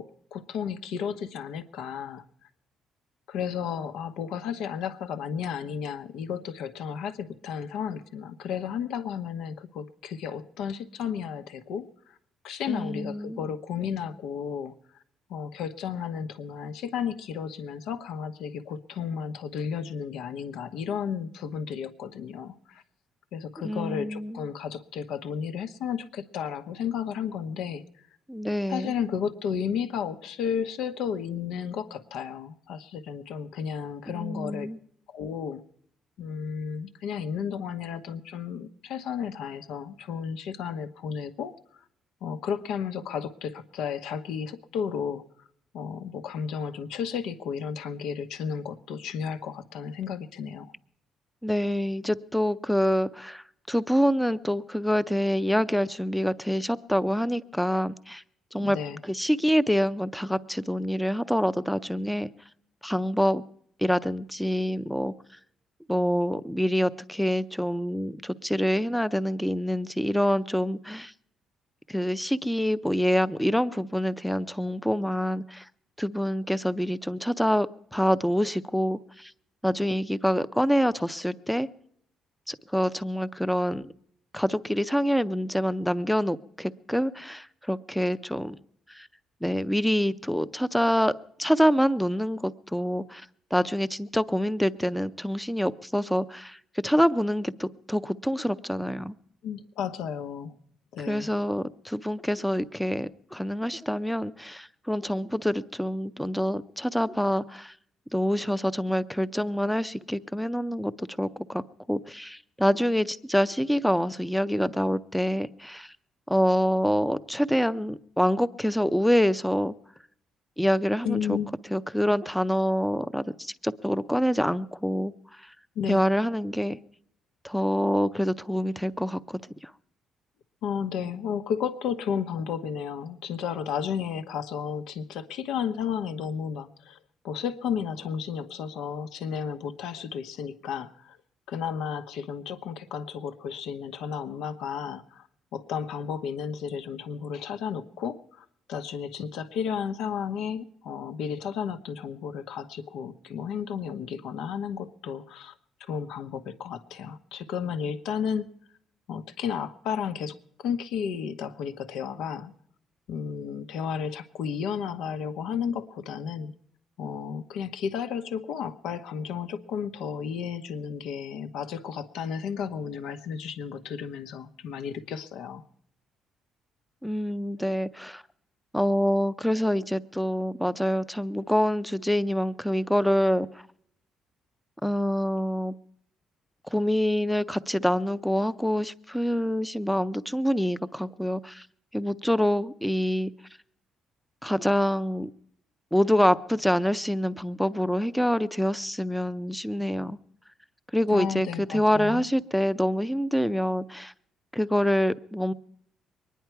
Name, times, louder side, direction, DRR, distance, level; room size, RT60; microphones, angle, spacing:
voice 1, 0.0-2.2 3.3-12.2 12.4-14.8 15.3-22.8 23.3-27.8 28.7-34.7 35.1-35.6 36.2-41.8 42.2-45.2 45.7-50.7 58.5-59.0 99.4-100.5 100.9-101.3 121.0-121.5 125.7-126.0 130.6-137.0 137.2-141.2 141.5-155.5 155.8-158.5 159.1-162.6 163.1-166.5 167.0-175.6 201.1-202.2, left 7 dB, 90° left, 10 dB, 1.1 m, -33 dB
voice 2, 12.7-13.4 23.6-24.4 28.3-28.9 34.1-34.8 51.4-58.2 58.5-58.8 59.0-62.3 62.8-63.4 63.8-65.1 65.9-71.1 71.9-75.7 76.0-79.3 79.6-81.7 82.5-83.9 84.3-88.6 88.9-89.1 89.4-91.1 91.4-93.3 93.5-96.6 96.8-99.1 101.1-107.7 108.1-111.6 111.9-115.9 116.3-119.7 120.6-121.4 121.7-125.1 125.4-125.5 125.9-126.8 127.4-129.7 177.0-178.2 178.7-183.5 184.8-185.7 186.7-191.7 191.9-193.3 194.4-195.3 195.9-200.2 200.9-204.1 204.5-205.5, equal, ahead, 13 dB, 0.5 m, -26 dB
23.5 x 10.5 x 4.6 m, 0.67 s
cardioid pair, 165°, 0 cm